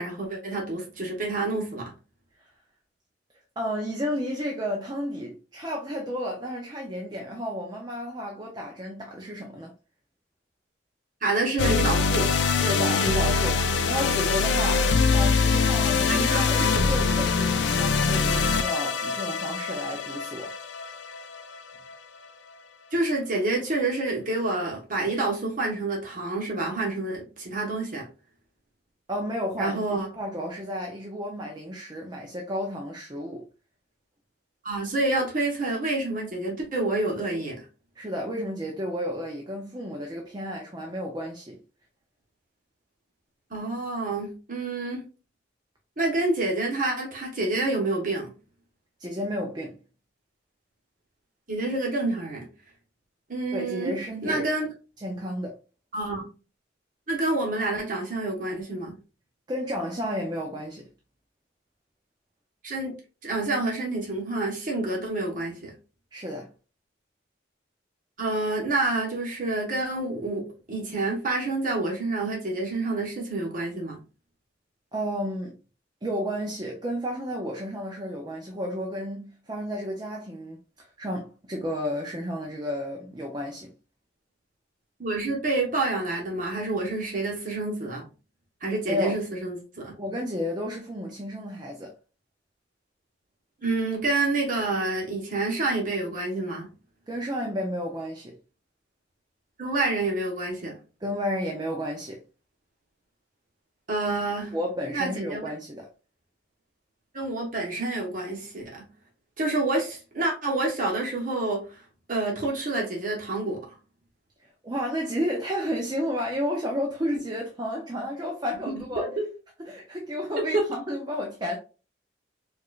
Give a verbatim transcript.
然后被被他毒死，就是被他弄死了。嗯，已经离这个汤底差不太多了，但是差一点点。然后我妈妈的话给我打针，打的是什么呢？打的是胰岛素。对，打胰岛素。然后姐姐的话，呃，实际上我们医院有一个特别的事情，她为什么要以这种方式来毒死我？就是姐姐确实是给我把胰岛素换成了糖，是吧？换成了其他东西。呃，没有换，然后话主要是在一直给我买零食，买一些高糖的食物。啊，所以要推测为什么姐姐对我有恶意。是的，为什么姐姐对我有恶意，跟父母的这个偏爱从来没有关系。哦，嗯，那跟姐姐她她姐姐有没有病？姐姐没有病。姐姐是个正常人。对，姐姐嗯，身体也是那跟健康的。啊，那跟我们俩的长相有关系吗？跟长相也没有关系。身长相和身体情况、性格都没有关系。是的。呃，那就是跟我以前发生在我身上和姐姐身上的事情有关系吗？嗯，有关系，跟发生在我身上的事儿有关系，或者说跟发生在这个家庭上这个身上的这个有关系。我是被抱养来的吗？还是我是谁的私生子啊？还是姐姐是没有，私生子？我跟姐姐都是父母亲生的孩子。嗯，跟那个以前上一辈有关系吗？跟上一辈没有关系，跟外人也没有关系。跟外人也没有关系，呃，我本身是有那姐姐关系的。跟我本身有关系，就是我小那我小的时候，呃，偷吃了姐姐的糖果。哇，那姐姐也太狠心了吧！因为我小时候偷吃姐姐糖，长大之后反手给我给我喂糖，把我甜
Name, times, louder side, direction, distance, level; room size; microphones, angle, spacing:
voice 1, 0.0-1.9 11.2-12.3 16.1-16.8 22.9-28.1 29.6-30.1 34.6-37.6 43.5-45.0 46.0-48.3 51.5-52.5 53.3-53.9 54.2-54.7 55.9-56.3 57.1-58.9 62.6-62.9 63.2-65.7 68.2-74.0 85.0-88.1 88.6-90.0 93.6-96.7 99.6-100.8 103.9-104.5 104.9-105.4 107.1-108.9 109.4-111.8 112.1-113.8 118.7-119.2 120.5-120.6, right 2 dB, 45° right, 1.1 m, -28 dB
voice 2, 3.6-9.7 12.6-20.5 29.1-29.8 30.2-33.4 38.0-41.6 49.0-49.8 53.5-54.5 55.0-55.6 59.5-60.9 66.1-66.5 74.9-75.5 76.0-83.7 88.9-89.2 90.0-91.9 97.1-98.4 101.0-102.2 104.5-105.9 114.6-119.0 119.6-121.6, equal, 20° right, 0.5 m, -32 dB
sound 1, 11.6-22.0, left 5 dB, 75° left, 0.4 m, -24 dB
4.6 x 2.4 x 2.4 m
head